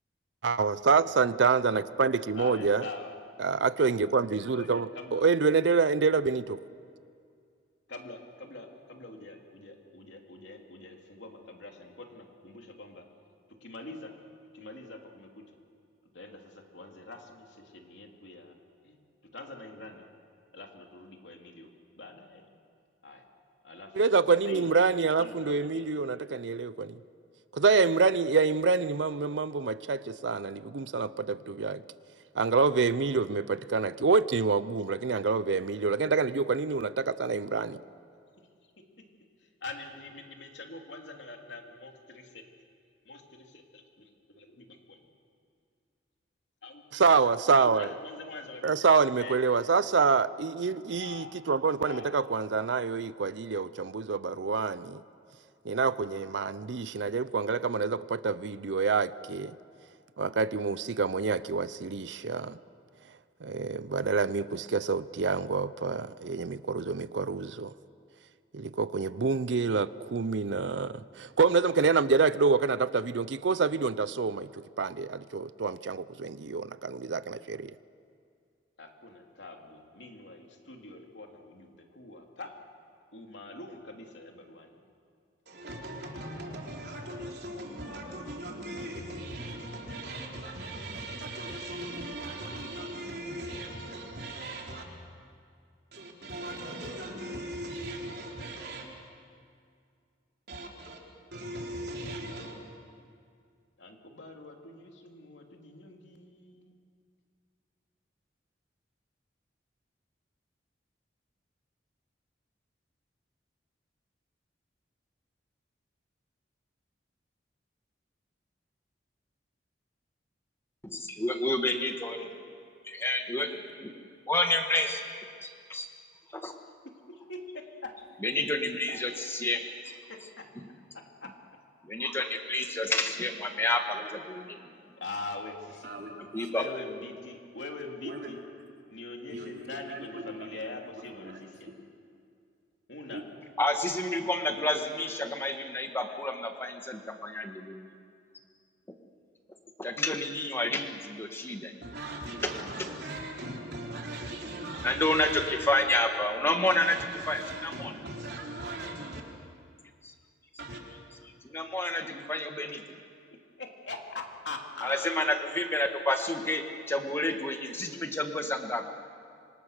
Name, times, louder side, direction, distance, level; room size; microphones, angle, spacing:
voice 1, 0.4-2.9 3.4-6.6 23.9-27.0 27.5-31.8 32.3-37.8 46.9-47.9 48.6-55.0 55.6-59.5 60.2-62.6 63.4-67.7 68.5-77.7, right 5 dB, 80° right, 0.6 m, -27 dB
voice 2, 2.3-3.2 4.5-5.2 7.9-13.0 13.6-14.1 14.5-15.4 16.1-18.5 18.8-18.9 19.3-20.1 20.5-21.7 21.9-22.4 23.0-23.2 23.6-24.2 24.4-24.7 25.2-25.8 39.6-42.2 43.0-43.2 43.5-43.8 44.3-45.0 46.6-46.8 47.5-48.7 49.2-49.4 50.9-51.3 51.8-52.1 78.8-82.5 83.1-84.7 103.8-106.7 122.2-122.3 127.3-127.4 127.8-127.9 130.1-130.4 131.2-131.3 135.0-135.9 136.5-138.4 138.9-141.3 141.6-141.7 142.9-143.2 163.6-165.3, left 3 dB, 80° left, 3.1 m, -43 dB
voice 3, 85.5-94.8 95.9-98.8 100.5-101.0 101.3-102.6 123.4-123.5 128.9-129.0 135.8-136.1 136.4-136.5 138.0-138.4 139.3-140.6 141.2-141.4 141.7-141.8 143.1-143.2 151.8-155.5 156.7-159.2 160.6-160.8, right 1 dB, 60° right, 3.9 m, -39 dB
voice 4, 120.8-122.2 122.9-123.5 123.8-123.9 124.3-125.0 125.7-125.9 126.4-126.5 128.2-129.6 130.5-130.7 131.8-134.7 136.3-136.6 143.6-147.9 149.8-151.7 152.4-152.5 154.8-157.0 157.3-157.9 160.0-160.1 161.4-162.8 164.8-168.8, left 1 dB, 15° left, 1.8 m, -29 dB
26.5 x 25.0 x 6.6 m
head